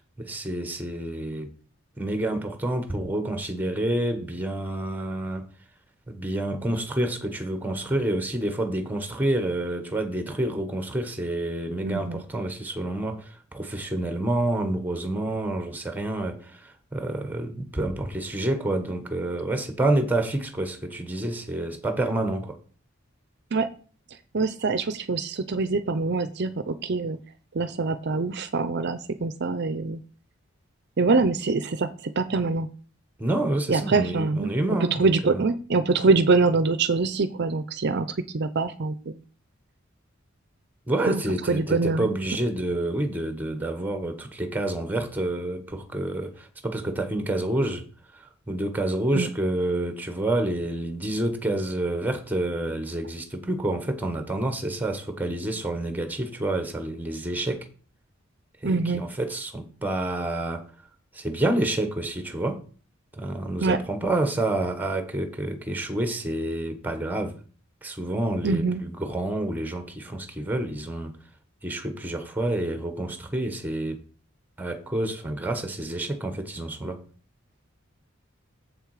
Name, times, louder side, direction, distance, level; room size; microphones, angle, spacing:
voice 1, 0.0-1.5 2.0-5.4 6.1-22.6 33.2-35.4 40.9-47.8 48.1-57.7 58.6-60.6 61.1-62.6 63.1-67.4 67.8-71.1 71.6-74.0 74.6-77.0, right 1 dB, 10° right, 1.2 m, -28 dB
voice 2, 11.8-12.2 23.5-23.7 24.3-27.2 27.5-30.0 31.0-32.7 33.7-34.5 35.0-39.2 41.1-41.2 41.5-42.1 49.1-49.3 58.6-59.1 63.6-63.8 68.4-68.8, right 3 dB, 55° right, 0.6 m, -24 dB
7.5 x 6.8 x 4.9 m
head